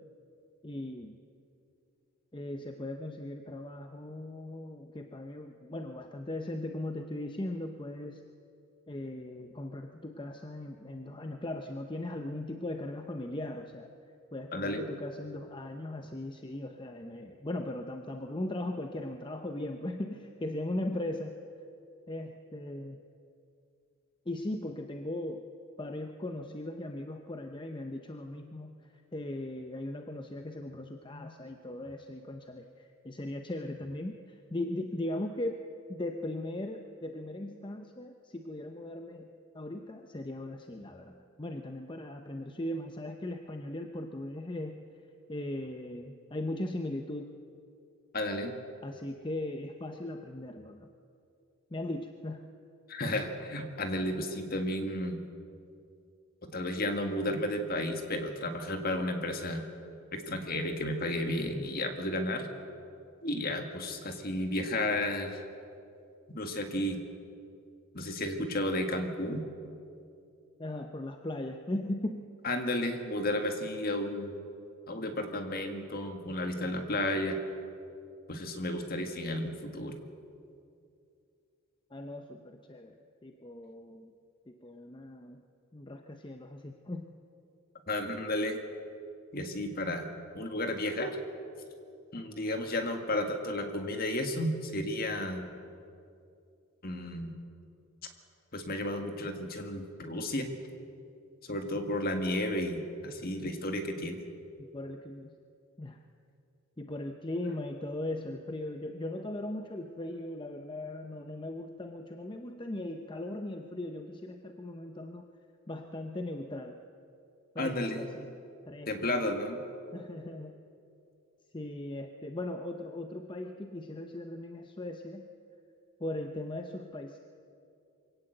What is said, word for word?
y eh, se puede conseguir trabajo que pague, bueno, bastante decente, como te estoy diciendo, puedes eh, comprarte tu casa en, en dos años. Claro, si no tienes algún tipo de carga familiar, o sea, puedes comprarte tu Ándale. casa en dos años, así, sí, o sea, en, eh, bueno, pero tam- tampoco es un trabajo cualquiera, es un trabajo bien, pues, que sea en una empresa. Este, y sí, porque tengo varios conocidos y amigos por allá y me han dicho lo mismo. Eh, hay una conocida que se compró su casa y todo eso, y cónchale, y sería chévere también. Di- di- digamos que de primer, de primera instancia, si pudiera mudarme ahorita, sería a Brasil, la verdad. Bueno, y también para aprender su idioma. Sabes que el español y el portugués eh, eh, hay mucha similitud, Ándale. así que es fácil aprenderlo, ¿no? Me han dicho. Ándale, pues sí, también, o tal vez ya no mudarme de país, pero trabajar para una empresa extranjera y que me pague bien y ya pues ganar. Y ya pues así viajar, no sé, aquí, no sé si has escuchado de Cancún. Ajá, por las playas. Ándale, mudarme así a un, a un departamento con la vista a la playa, pues eso me gustaría sí, en algún futuro. Ah, no, súper chévere. Tipo, tipo una, un rascacielos así. Ándale, y así para un lugar a viajar, mm, digamos ya no para tanto la comida y eso, sería, mm, pues me ha llamado mucho la atención Rusia, sobre todo por la nieve y así la historia que tiene. Y por el clima. Y por el clima y todo eso, el frío. Yo, yo no tolero mucho el frío, la verdad, no, no me gusta mucho. No me gusta ni el calor ni el frío. Yo quisiera estar como en un entorno bastante neutral. Fresco Ándale, así, fresco. templado, ¿no? Sí, este, bueno, otro, otro país que quisiera visitar también es Suecia, por el tema de sus paisajes.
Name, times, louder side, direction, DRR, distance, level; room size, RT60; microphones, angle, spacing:
voice 1, 0.6-1.2 2.3-8.2 8.9-13.9 14.3-21.3 22.1-23.0 24.3-25.4 25.8-35.6 35.9-39.3 39.5-44.8 45.3-47.3 48.8-50.9 51.7-52.4 70.6-72.2 81.9-82.9 83.2-84.1 84.5-85.4 85.7-87.1 104.6-105.3 105.8-106.1 106.8-115.3 115.7-116.8 117.5-118.3 118.7-119.2 119.9-120.6 121.5-125.3 126.0-127.2, left 1 dB, 20° left, 5 dB, 0.7 m, -38 dB
voice 2, 48.1-48.5 52.9-55.2 56.4-59.7 60.1-62.5 63.2-65.4 66.3-67.0 67.9-69.4 72.4-74.4 74.9-77.4 78.3-80.0 87.9-88.6 89.3-90.1 90.3-91.2 92.1-95.5 96.8-97.4 98.5-100.5 101.4-104.2 117.6-118.0 118.9-119.6, left 1 dB, 45° left, 6 dB, 1.9 m, -32 dB
23.0 x 17.0 x 7.9 m, 2.5 s
head